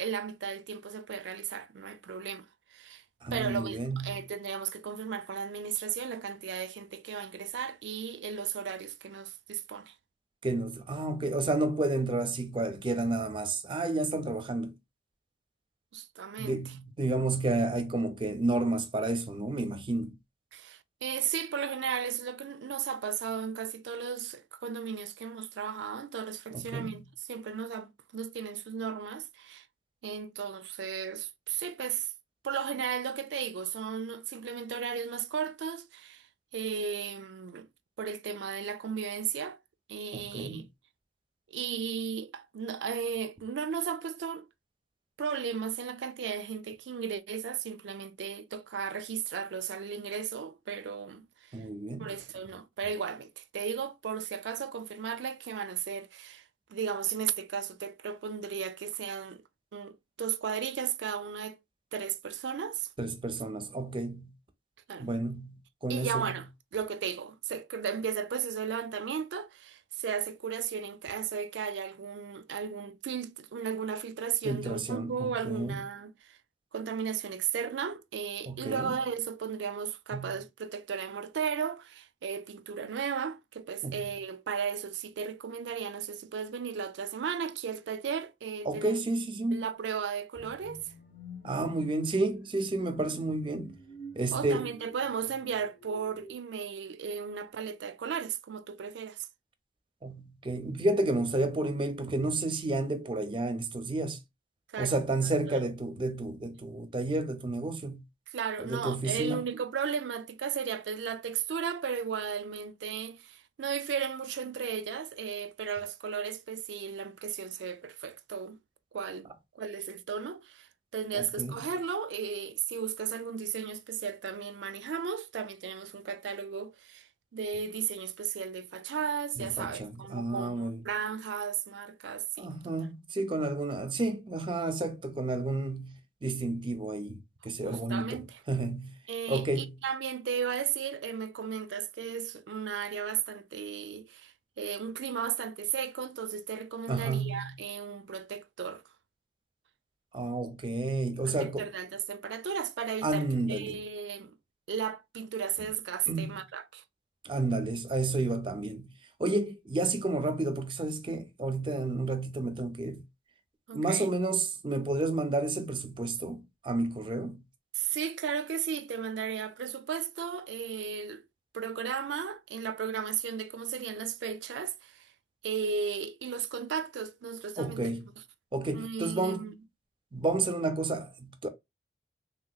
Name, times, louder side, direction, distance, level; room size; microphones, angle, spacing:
voice 1, 0.0-3.0 3.3-9.9 15.9-16.6 20.5-27.0 27.3-29.7 30.0-32.1 32.4-36.3 36.5-37.7 38.0-39.6 39.9-40.7 41.5-44.5 45.2-51.6 52.0-56.4 56.7-59.4 59.7-61.6 61.9-62.9 64.9-65.1 65.9-76.4 76.7-89.0 89.5-90.8 94.3-99.3 104.7-105.0 105.5-105.6 108.3-118.6 118.9-132.5 137.6-138.4 139.1-148.8 151.2-154.4 154.7-156.8 163.7-164.1 167.8-171.2 171.5-175.1 175.4-177.9 178.7-179.6, right 7 dB, 90° right, 0.4 m, -35 dB
voice 2, 3.2-4.2 10.4-14.7 16.4-20.2 26.5-27.0 40.1-40.6 51.5-52.1 63.0-64.3 65.0-66.4 74.4-75.8 78.5-78.9 80.1-80.4 83.8-84.1 88.7-89.7 91.4-93.8 94.1-94.7 100.0-104.2 104.8-108.1 108.6-109.4 121.1-121.6 129.4-130.8 132.4-139.0 139.3-139.8 146.9-147.6 150.1-151.7 153.0-153.8 156.1-156.3 157.2-158.9 159.2-163.0 163.7-167.4 177.6-178.1 178.5-179.5 180.1-181.5, right 2 dB, 30° right, 0.5 m, -31 dB
sound 1, 90.4-96.4, equal, 60° left, 0.9 m, -50 dB
3.2 x 2.8 x 2.2 m
head